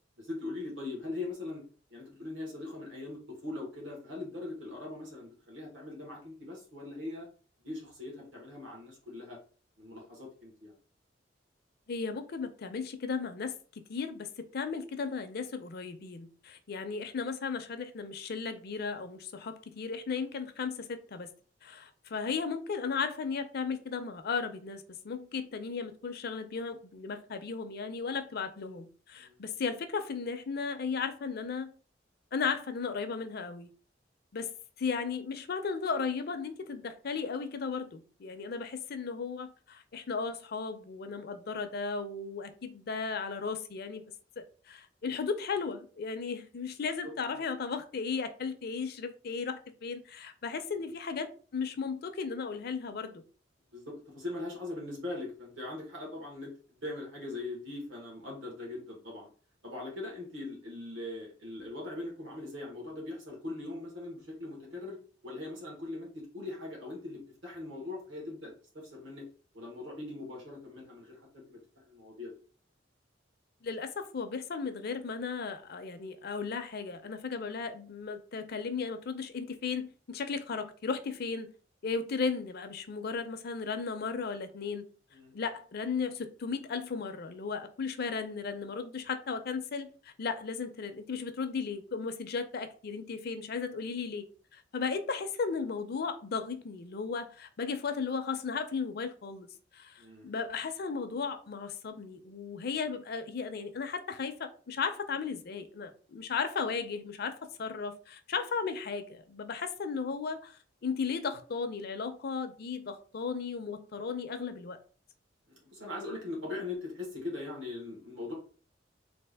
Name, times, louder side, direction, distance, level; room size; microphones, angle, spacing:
voice 1, 0.2-1.6 1.9-7.3 7.6-9.4 9.8-10.7 29.2-29.4 47.3-47.4 53.7-56.5 56.8-59.3 59.6-65.0 65.2-69.3 69.5-72.3 85.1-85.3 100.0-100.3 115.5-118.3, left 2 dB, 80° right, 1.6 m, -41 dB
voice 2, 11.9-13.5 13.9-21.3 21.6-31.7 32.3-33.7 34.3-34.5 34.8-44.0 44.4-53.2 73.6-81.5 81.8-84.9 85.3-99.5 99.7-114.8, left 5 dB, 55° left, 0.5 m, -35 dB
3.4 x 2.5 x 3.4 m
head